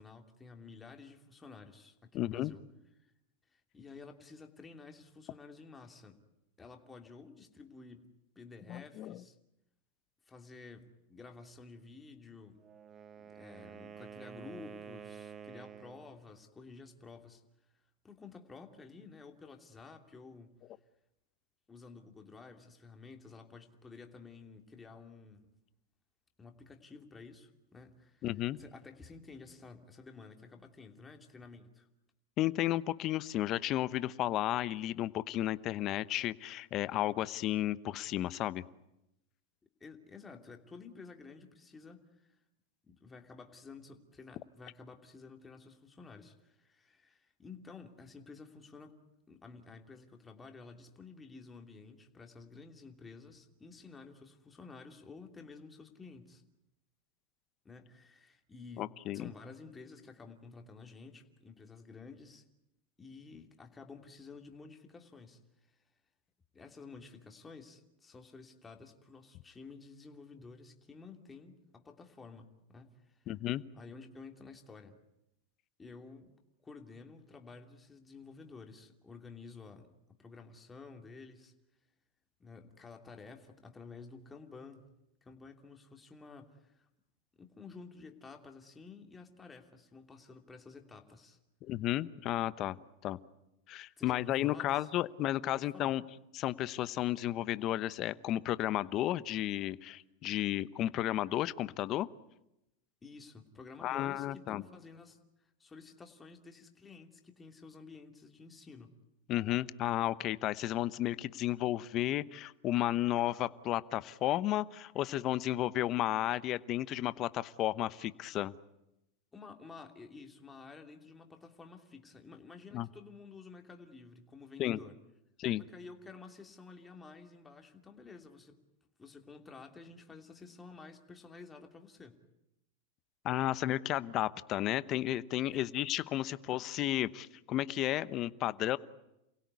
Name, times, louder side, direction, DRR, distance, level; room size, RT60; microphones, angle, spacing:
voice 1, 0.0-2.6 3.0-3.1 3.5-6.2 6.6-8.0 8.3-9.4 10.3-12.6 13.2-17.4 18.0-20.5 21.7-25.5 26.4-28.3 28.6-31.9 39.8-42.4 42.8-49.0 49.3-56.4 57.6-58.9 59.1-62.4 63.0-65.8 66.5-73.3 73.7-75.0 75.8-76.3 76.6-79.9 80.2-81.5 82.4-84.9 85.2-86.9 87.4-91.4 94.0-94.9 95.5-95.9 103.0-108.9 119.3-124.9 125.6-128.6 129.0-132.2 135.5-135.7, left 4 dB, 15° left, 4 dB, 2.9 m, -52 dB
voice 2, 2.1-2.5 8.7-9.2 28.2-28.6 32.4-38.6 58.8-59.3 73.3-73.6 91.6-92.8 93.0-93.2 93.7-96.0 96.3-102.1 103.8-104.6 109.3-118.5 122.7-122.9 124.6-124.8 125.4-125.6 133.2-138.8, left 14 dB, 40° left, 16 dB, 0.9 m, -33 dB
Wind instrument woodwind instrument, 12.6-16.1, right 7 dB, 25° right, 1.5 m, -49 dB
29.0 x 17.0 x 9.7 m, 0.87 s
supercardioid pair, 125°, 0 cm